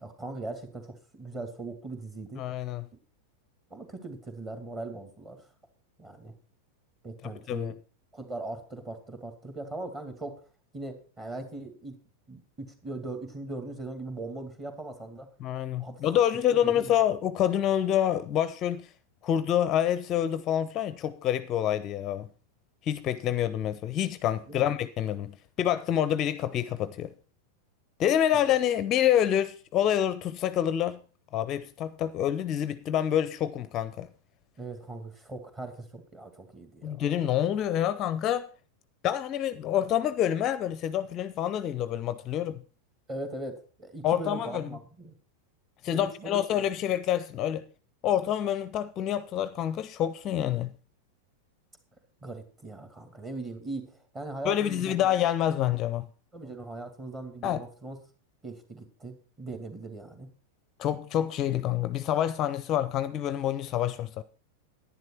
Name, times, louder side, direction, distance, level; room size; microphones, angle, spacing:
voice 1, 0.0-2.4 3.7-5.4 6.0-6.3 7.0-7.8 8.1-10.4 10.7-12.0 12.3-15.3 15.8-16.0 16.5-16.9 24.5-24.7 34.6-37.0 43.1-45.2 45.9-46.4 52.2-55.1 55.5-55.6 56.3-58.0 58.4-60.3, right 2 dB, 20° right, 2.2 m, -40 dB
voice 2, 2.4-2.9 7.5-7.7 15.4-18.9 19.2-22.3 22.8-27.1 28.0-31.0 31.3-34.1 36.8-38.5 39.0-42.6 44.0-44.7 45.8-47.6 48.0-50.7 54.4-56.1 57.4-57.6 60.8-64.2, left 10 dB, 35° left, 0.5 m, -27 dB
10.5 x 10.5 x 4.4 m
figure-of-eight pair, 90°, 0 cm